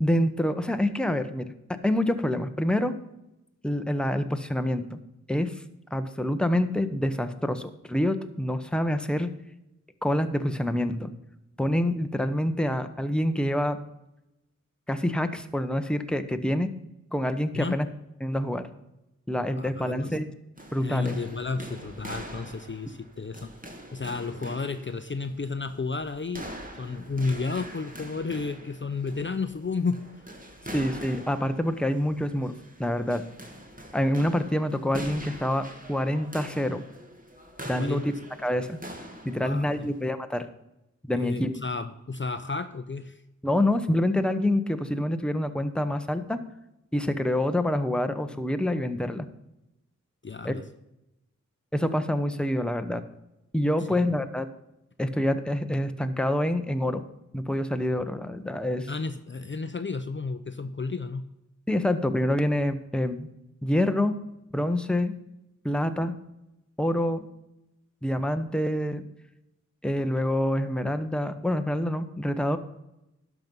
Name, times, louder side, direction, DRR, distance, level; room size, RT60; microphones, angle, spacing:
voice 1, 0.0-1.5 1.8-3.0 3.6-5.0 5.3-5.5 5.9-9.3 10.0-11.1 11.6-13.8 14.9-16.7 17.1-17.9 18.2-18.7 19.3-20.2 20.7-21.1 30.7-32.5 32.8-33.2 33.9-36.8 37.6-38.1 38.4-38.8 39.2-40.5 41.1-41.6 43.4-46.4 46.9-49.3 50.4-50.5 51.7-53.0 53.5-54.5 55.0-57.0 57.3-58.9 61.7-63.3 63.6-64.2 64.5-65.1 65.6-66.1 66.8-67.2 68.0-69.0 69.8-72.6, left 1 dB, 5° left, 9 dB, 0.9 m, -26 dB
voice 2, 19.6-20.2 20.8-23.5 23.9-26.5 26.8-30.0 37.8-38.0 39.3-39.9 41.2-43.2 50.2-50.6 53.8-54.0 58.9-61.3, left 4 dB, 40° left, 10 dB, 0.6 m, -32 dB
sound 1, 20.6-40.0, right 1 dB, 25° right, 1.9 m, -43 dB
11.5 x 6.1 x 5.4 m, 0.89 s
wide cardioid pair, 45°, 31 cm